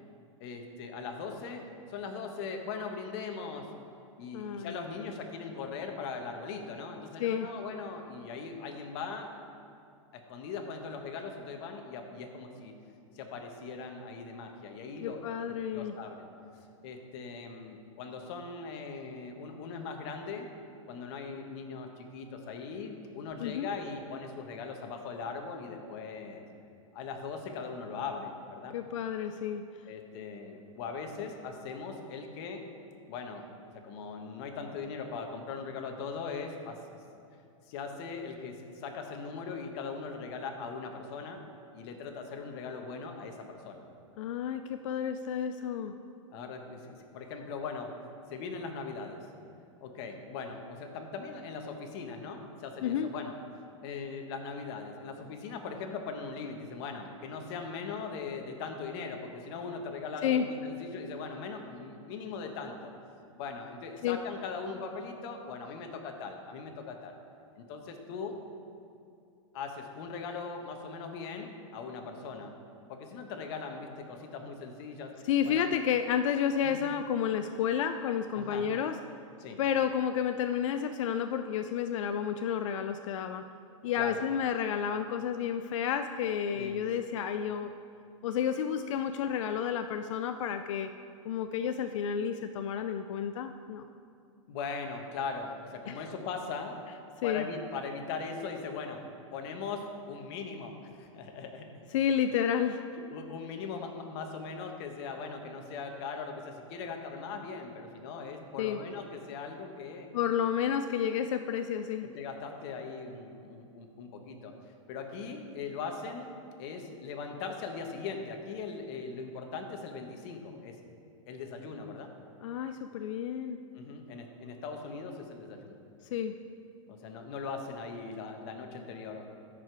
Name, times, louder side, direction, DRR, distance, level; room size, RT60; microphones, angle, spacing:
voice 1, 0.4-1.6 1.9-3.7 4.2-9.3 10.1-12.7 13.1-16.3 16.8-20.5 20.9-26.4 26.9-28.7 29.9-32.6 33.1-33.4 33.7-36.8 37.7-41.4 41.7-43.8 46.3-47.9 48.3-49.2 49.8-53.3 53.8-62.9 63.4-67.1 67.6-68.4 69.5-72.5 72.9-75.1 75.4-75.7 76.6-76.9 78.3-78.7 79.4-79.6 84.0-84.2 86.6-86.8 94.5-96.8 97.2-101.7 102.9-110.1 112.0-114.5 114.9-116.3 116.6-120.8 121.3-122.1 123.7-125.8 126.9-129.2, left 5 dB, 50° left, 4 dB, 1.2 m, -40 dB
voice 2, 4.3-4.8 7.2-7.5 15.0-15.9 23.4-23.7 28.7-29.6 44.2-45.9 52.8-53.1 60.2-60.5 64.0-64.2 75.3-79.0 79.6-83.4 83.8-87.7 88.2-90.9 91.2-93.9 95.9-96.1 97.2-97.5 101.9-102.8 108.6-108.8 110.1-112.1 122.4-123.6 126.1-126.4, left 8 dB, 70° left, 8 dB, 0.4 m, -31 dB
13.0 x 5.0 x 4.7 m, 2.5 s
hypercardioid pair, 130°, 17 cm